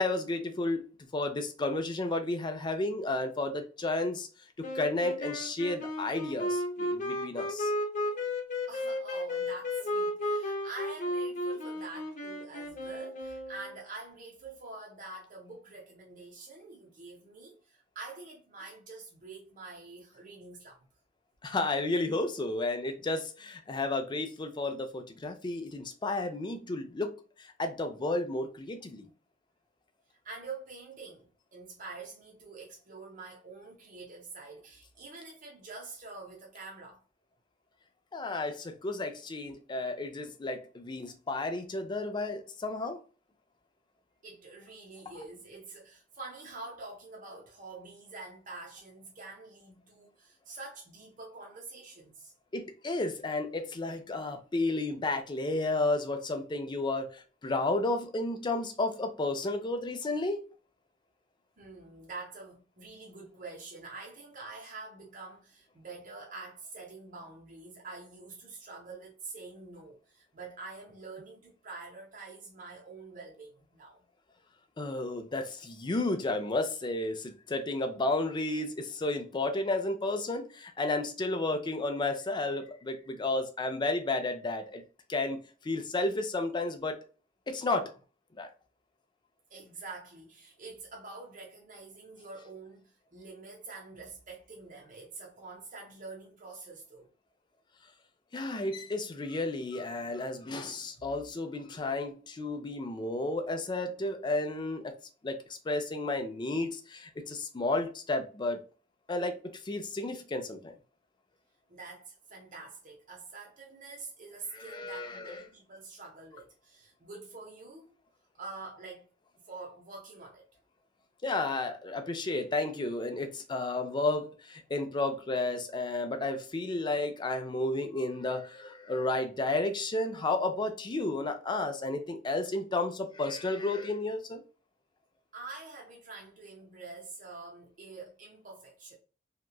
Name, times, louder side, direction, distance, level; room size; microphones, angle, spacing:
voice 1, 0.0-4.3 4.6-7.7 21.4-29.1 38.1-43.0 52.5-60.4 74.8-84.8 85.1-87.0 87.5-87.9 88.4-88.5 98.3-105.0 105.2-105.4 105.6-108.6 109.1-110.7 114.5-115.4 121.2-134.4, left 2 dB, 25° left, 0.4 m, -32 dB
sound 1, 4.6-13.8, left 1 dB, 45° left, 0.8 m, -34 dB
voice 2, 8.7-20.9 30.2-37.0 44.2-52.3 61.6-74.0 89.5-97.1 111.7-118.0 118.3-119.0 119.4-120.4 135.3-138.9, right 3 dB, 45° right, 0.7 m, -46 dB
2.8 x 2.3 x 2.3 m
head